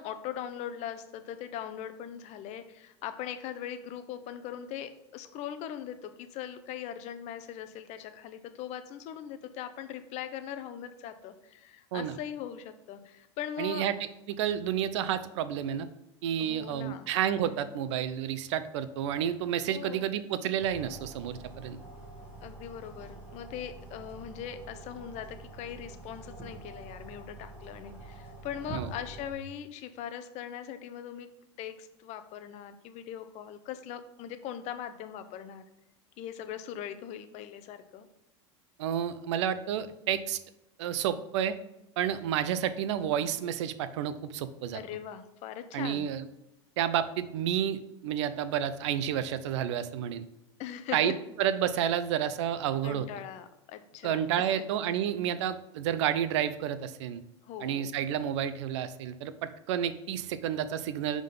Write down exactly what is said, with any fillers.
Auto डाउनलोडला असतं, तर ते डाउनलोड पण झालंय. आपण एखाद वेळी ग्रुप ओपन करून ते स्क्रोल करून देतो, की चल काही अर्जंट मेसेज असेल त्याच्या खाली, तर तो वाचून सोडून देतो. ते आपण रिप्लाय करणं राहूनच जातं. हो ना. असंही होऊ शकतं. पण आणि ह्या मग टेक्निकल दुनियेचा हाच प्रॉब्लेम आहे ना, की हो अ, ना. हँग होतात मोबाईल, रिस्टार्ट करतो आणि तो मेसेज हो. कधी-कधी पोहोचलेलाही नसतो समोरच्यापर्यंत. अगदी बरोबर. मग ते अ, म्हणजे असं होऊन जातं, की काही रिस्पॉन्सच नाही केला यार, मी एवढं टाकलं आणि पण मग हो. अशा वेळी शिफारस करण्यासाठी मग तुम्ही टेक्स्ट वापरणार, की व्हिडिओ कॉल कसलं म्हणजे कोणता माध्यम वापरणार, की हे सगळं सुरळीत होईल पहिलेसारखं? अ, मला वाटतं टेक्स्ट अ, सोप्पं आहे. पण माझ्यासाठी ना व्हॉईस मेसेज पाठवणं खूप सोपं जातं. अरे वाह! फारच आणि छान. अ, त्या बाबतीत मी म्हणजे आता बराच ऐंशी वर्षाचा झालोय असं म्हणेन. टाइप करत बसायला जरासं अवघड होतं. कंटाळा. अच्छा, कंटाळा असं. येतो आणि मी आता जर गाडी ड्राईव्ह करत असेन हो. आणि साईडला मोबाईल ठेवला असेल, तर पटकन एक तीस सेकंदाचा सिग्नल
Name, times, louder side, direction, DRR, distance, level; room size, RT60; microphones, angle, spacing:
voice 1, 0.0-13.9 16.4-17.1 19.7-20.1 22.4-31.3 31.6-35.6 36.2-38.1 44.7-46.1 50.6-51.1 52.8-54.5 57.4-57.9, left 9 dB, 50° left, 10 dB, 0.6 m, -40 dB
voice 2, 13.6-15.9 16.2-21.8 28.7-28.9 38.8-40.4 40.8-41.6 42.0-44.8 45.7-46.3 46.8-50.3 50.9-53.1 54.0-57.2 57.6-61.2, right 10 dB, 75° right, 13 dB, 0.5 m, -30 dB
sound 1, 20.6-29.3, right 2 dB, 10° right, 1.8 m, -46 dB
5.5 x 3.7 x 5.2 m, 0.89 s
hypercardioid pair, 105°, 15 cm